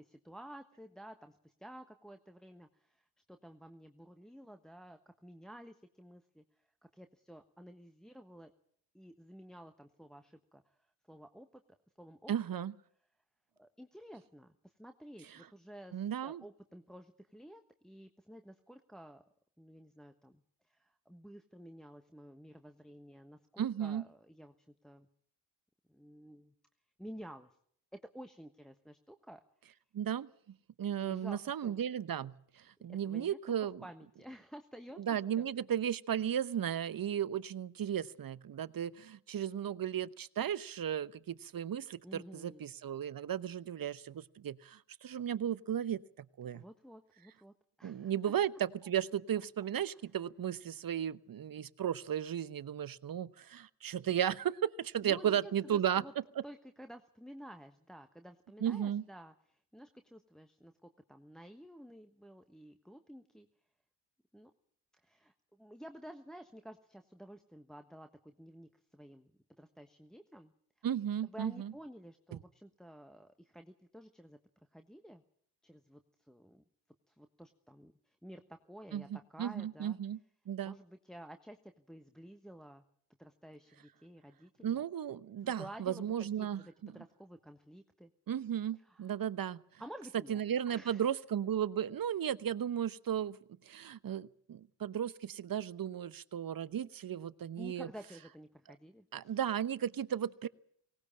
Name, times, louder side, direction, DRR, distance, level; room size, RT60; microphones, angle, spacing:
voice 1, 0.0-6.4 6.9-8.5 8.9-10.8 11.1-11.6 12.0-12.6 13.6-19.2 19.6-25.1 25.9-26.5 27.0-27.6 27.9-29.4 31.0-31.8 32.9-35.5 42.0-42.6 46.5-48.1 49.9-50.0 55.0-56.1 56.4-63.5 64.3-64.5 65.0-69.3 69.6-70.5 70.8-70.9 71.3-75.2 75.6-76.0 76.3-76.6 77.1-80.0 80.6-82.8 83.2-84.8 85.4-88.1 88.7-89.2 89.8-90.4 90.7-91.1 97.6-99.4, equal, ahead, 7 dB, 1.3 m, -52 dB
voice 2, 12.3-12.7 15.9-16.4 23.6-24.0 29.9-30.3 30.8-33.8 35.0-46.6 47.8-56.0 58.6-59.0 70.8-71.7 72.3-72.4 78.9-80.2 80.5-80.7 84.6-86.9 88.3-89.6 90.3-93.4 93.6-97.9 99.1-100.5, right 9 dB, 45° right, 17 dB, 1.0 m, -35 dB
18.5 x 18.5 x 8.7 m, 0.64 s
supercardioid pair, 60°, 49 cm